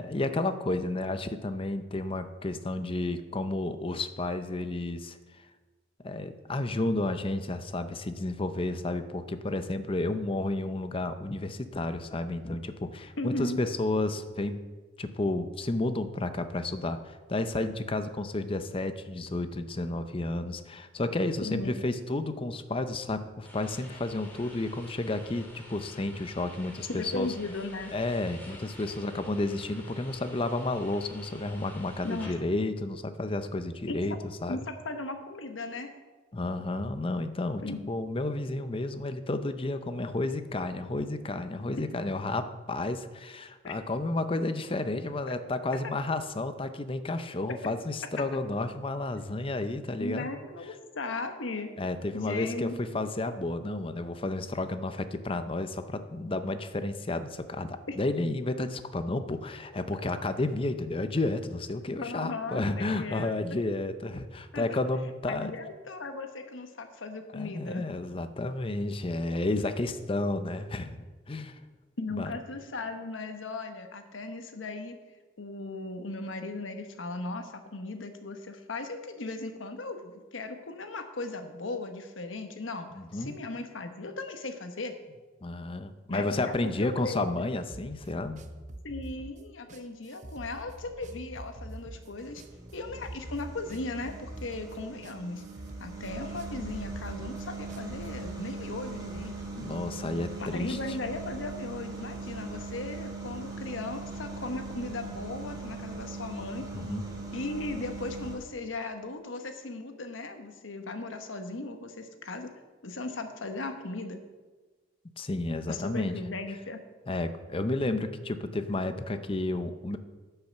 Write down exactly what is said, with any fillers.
E aquela coisa, né? Acho que também tem uma questão de como os pais, eles ajudam a gente a, sabe, se desenvolver, sabe? Porque, por exemplo, eu moro em um lugar universitário, sabe? Então, tipo, muitas Uhum. pessoas vêm, tipo, se mudam pra cá pra estudar. Daí sai de casa com seus dezessete, dezoito, dezenove anos. Só que é isso, eu sempre Uhum. fez tudo com os pais, sabe? Os pais sempre faziam tudo e quando chega aqui, tipo, sente o choque. Muitas Fica pessoas, perdido, né? é, muitas pessoas acabam desistindo porque não sabe lavar uma louça, não sabe arrumar uma casa Nossa, direito, não sabe fazer as coisas não direito, sabe, não sabe? sabe fazer uma comida, né? Aham, não, então, tipo, o meu vizinho mesmo, ele todo dia come arroz e carne, arroz e carne, arroz e carne. Eu, rapaz, ah, come uma coisa diferente, mano, é, tá quase uma ração, tá que nem cachorro, faz um estrogonofe, uma lasanha aí, tá ligado? Não, não sabe. É, teve uma vez que eu fui Gente, fazer a boa, não, mano, eu vou fazer um estrogonofe aqui pra nós, só pra dar uma diferenciada no seu cardápio. Daí ele inventa desculpa, não, pô, é porque é academia, entendeu? É dieta, não sei o que, eu já, aham, é dieta. dieta, tá economizando, tá. Adiantou, é você que não sabe fazer É, comida. exatamente. É eis a questão, né? Nunca Mas, se sabe, mas olha, até nisso daí, o, o meu marido, né, ele fala, nossa, a comida que você faz, é que de vez em quando eu quero comer uma coisa boa, diferente. Não, se minha uhum. mãe fazia, eu também sei fazer. Ah, mas você Aí aprendia com sua mãe assim, sei lá? sim, aprendia com ela, eu sempre vi ela fazendo as coisas e eu me arrisco na cozinha, né? Porque, convenhamos, até uma vizinha casou, não sabia fazer nem miojo direito. Nossa, aí é Mas ainda triste. ia fazer miojo. Imagina, você, quando criança, come a comida boa na casa da sua mãe Uhum. e depois, quando você já é adulto, você se muda, né? Você vai morar sozinho ou você se casa, você não sabe fazer a comida, Sim, a exatamente. sobrevivência. É, eu me lembro que, tipo, teve uma época que o, o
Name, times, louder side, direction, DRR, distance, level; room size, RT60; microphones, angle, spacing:
voice 1, 0.0-5.2 6.0-14.6 15.0-27.3 27.9-34.2 34.4-34.6 36.3-50.3 51.8-65.5 67.3-71.6 72.1-72.3 82.9-83.3 85.4-88.4 99.6-100.8 106.7-107.0 115.2-116.2 117.1-120.0, left 2 dB, 30° left, 10 dB, 0.6 m, -31 dB
voice 2, 13.2-13.6 21.4-21.7 26.9-27.9 32.0-32.3 33.9-34.0 34.5-35.9 37.6-37.9 43.6-43.7 50.0-51.7 52.1-53.0 57.9-58.0 62.0-63.6 64.5-64.8 65.3-67.8 72.0-74.9 75.4-84.9 86.1-87.3 88.8-92.4 92.7-95.4 95.8-99.3 100.4-106.7 107.3-112.5 112.8-114.2 115.7-116.8, left 2 dB, 90° left, 7 dB, 1.1 m, -37 dB
sound 1, 23.4-32.3, equal, 10° left, 1.9 m, -49 dB
sound 2, 87.7-98.3, right 1 dB, 40° right, 0.6 m, -45 dB
sound 3, 90.6-91.2 91.8-108.4, right 3 dB, 20° right, 2.3 m, -40 dB
10.0 x 5.7 x 6.7 m, 1.3 s
head